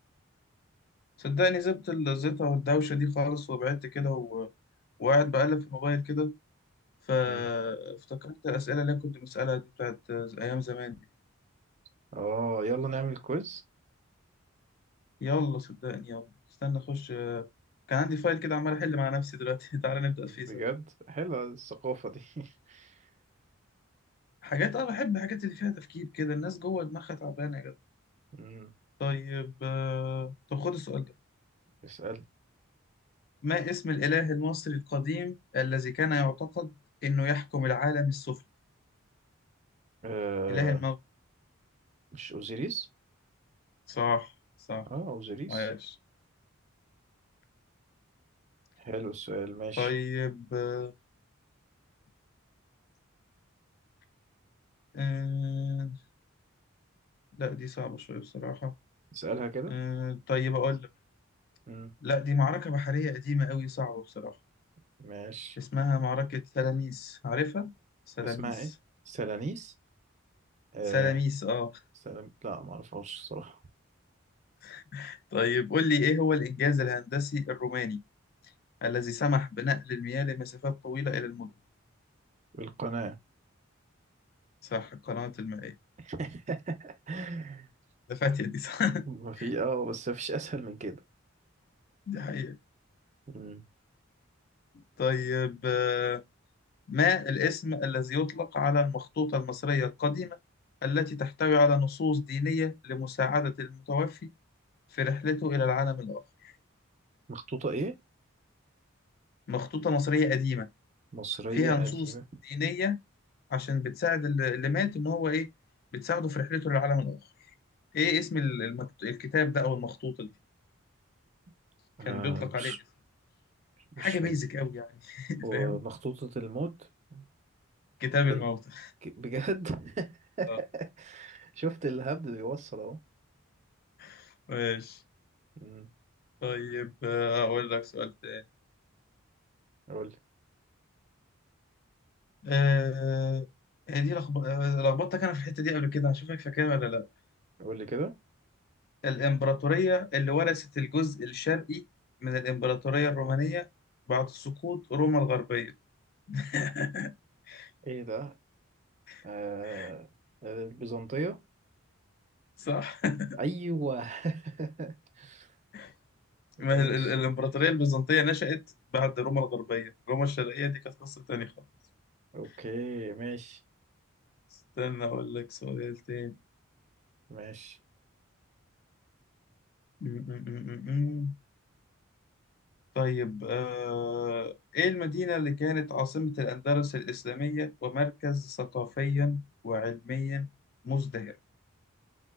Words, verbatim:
صدقني سبت الزيطة والدوشة دي خالص وبعدت كده و... وقاعد بقلب في الموبايل كده، مم. فافتكرت الأسئلة اللي أنا كنت بسألها دي بتاعت أيام زمان دي. اه يلا نعمل كويز. يلا صدقني يلا استنى أخش. كان عندي فايل كده عمال أحل مع نفسي دلوقتي تعالى نبدأ فيه سوا. بجد حلوة الثقافة دي. حاجات أه بحب الحاجات اللي فيها تفكير كده، الناس جوه دماغها تعبانة يا جدع. مم. طيب آه، طب خد السؤال ده. اسأل. ما اسم الإله المصري القديم الذي كان يعتقد إنه يحكم العالم السفلي؟ إله آه الموت. مش أوزيريس؟ صح صح. اه أوزيريس. عايش. حلو السؤال ماشي. طيب آه، آه، لا دي صعبة شوية بصراحة. اسألها كده. آه، طيب أقول لك. مم. لا دي معركة بحرية قديمة أوي صعبة بصراحة. ماشي. اسمها معركة سلاميس، عارفها؟ اسمها ايه؟ سلاميس. سلانيس. آه سلاميس اه. سلام، لا معرفهاش الصراحة. طيب قول لي إيه هو الإنجاز الهندسي الروماني الذي سمح بنقل المياه لمسافات طويلة إلى المدن؟ القناة. صح، القنوات المائية. ده فاتية دي صح. ما في اه بس مفيش أسهل من كده. دي حقيقة. مم. طيب آه، ما الاسم الذي يطلق على المخطوطة المصرية القديمة التي تحتوي على نصوص دينية لمساعدة المتوفي في رحلته إلى العالم الآخر؟ مخطوطة ايه؟ مخطوطة مصرية قديمة مصرية فيها نصوص قديمة. دينية عشان بتساعد اللي اللي مات إن هو إيه، بتساعده في رحلته للعالم الآخر. إيه اسم المكت... الكتاب ده أو المخطوطة دي؟ كان آه بيطلق عليه مش اسم. حاجة مش بيزك أوي يعني. فاهم؟ ومخطوطة الموت. كتاب ال- الموتى. ك- بجد. آه. شفت الهبد بيوصل اهو. ماشي. مم. طيب آه، أقول لك سؤال تاني. قول لي. آه... هي دي لخب- آه، لخبطتك أنا في الحتة دي قبل كده، هشوفك فاكرها ولا لأ. قول لي كده. الإمبراطورية اللي ورثت الجزء الشرقي من الإمبراطورية الرومانية بعد سقوط روما الغربية. ايه ده؟ آه البيزنطية. صح. ايوه. ما ال- ال- ماشي. الإمبراطورية البيزنطية نشأت بعد روما الغربية، روما الشرقية دي كانت قصة تانية خالص. اوكي ماشي. استنى أقول لك سؤال تاني. ماشي. م- م- م- م- م. طيب آه... إيه المدينة اللي كانت عاصمة الأندلس الإسلامية ومركز ثقافيا وعلميا مزدهر؟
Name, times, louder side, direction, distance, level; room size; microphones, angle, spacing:
voice 1, 1.2-4.5 5.0-6.3 7.1-11.0 15.2-16.3 16.6-17.5 17.9-20.7 24.4-27.7 29.0-31.1 33.4-36.7 37.0-38.4 40.5-41.0 43.9-44.3 44.7-44.9 45.5-46.0 49.8-50.9 54.9-56.0 57.4-58.7 59.7-60.9 62.0-64.3 65.6-67.7 68.2-68.6 70.9-71.8 74.6-78.0 78.8-81.5 84.7-85.7 88.1-89.1 89.4-89.5 92.1-92.6 94.7-96.2 96.9-100.4 100.8-104.3 104.9-106.5 109.5-110.7 111.5-112.1 112.4-113.0 113.5-115.5 115.9-117.2 117.9-120.3 122.0-122.8 124.0-125.8 128.0-128.9 130.5-130.6 134.0-135.0 136.4-138.4 142.4-143.5 143.9-147.1 149.0-151.8 152.2-153.7 154.1-155.7 156.3-157.1 157.5-157.7 159.1-159.2 159.6-159.9 162.6-163.4 165.7-165.9 166.6-168.6 168.9-171.5 174.8-176.4 180.0-181.3 183.0-190.5 190.8-191.4, left 5 dB, 45° left, 0.3 m, -30 dB
voice 2, 12.1-13.6 20.3-22.9 28.3-28.7 31.8-32.2 40.0-40.8 42.1-42.9 44.9-45.7 48.8-49.9 59.1-59.7 61.7-61.9 65.0-65.6 68.2-68.7 69.1-69.7 70.7-71.2 72.1-73.6 82.5-83.2 86.0-87.7 89.1-91.0 93.3-93.6 107.3-107.9 111.1-112.2 122.0-122.8 124.0-124.4 125.4-127.2 128.3-128.4 129.0-133.0 135.6-135.9 139.9-140.2 147.6-148.1 157.8-158.3 159.2-160.1 160.4-161.4 163.4-165.5 166.7-167.1 172.3-173.6 177.3-177.8, right 3 dB, 35° right, 0.4 m, -36 dB
3.6 x 2.4 x 2.3 m
head